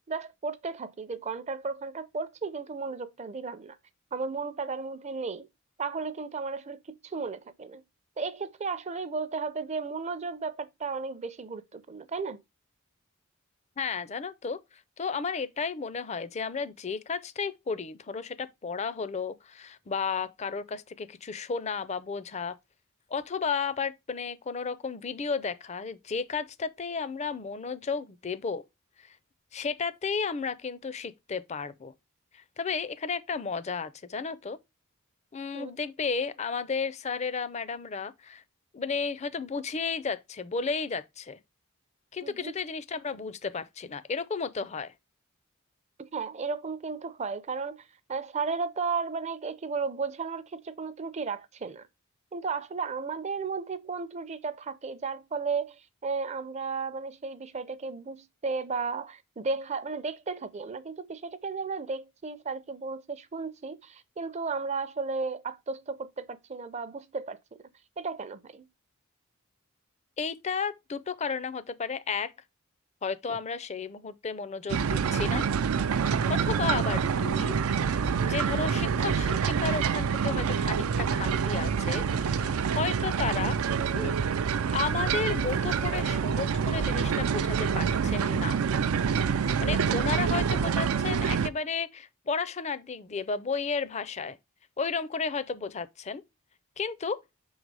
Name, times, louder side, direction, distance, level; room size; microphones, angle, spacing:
voice 1, 0.1-3.8 4.1-5.5 5.8-7.8 8.2-12.4 35.5-35.7 42.2-42.5 46.0-47.8 48.1-51.9 52.3-67.6 68.0-68.7 73.3-73.4, right 4 dB, 30° right, 0.5 m, -34 dB
voice 2, 13.8-14.6 15.0-22.6 23.1-28.6 29.0-29.2 29.5-31.9 32.3-34.6 35.3-38.4 38.7-41.4 42.1-44.9 70.2-72.3 73.0-75.4 76.0-77.5 77.9-83.6 83.9-84.2 84.7-88.6 89.6-94.4 94.8-96.2 96.8-97.2, left 5 dB, 30° left, 0.4 m, -33 dB
sound 1, 74.7-91.5, right 6 dB, 85° right, 0.4 m, -27 dB
sound 2, 76.9-84.9 85.3-86.0, right 4 dB, 60° right, 0.8 m, -44 dB
5.5 x 4.0 x 4.7 m
head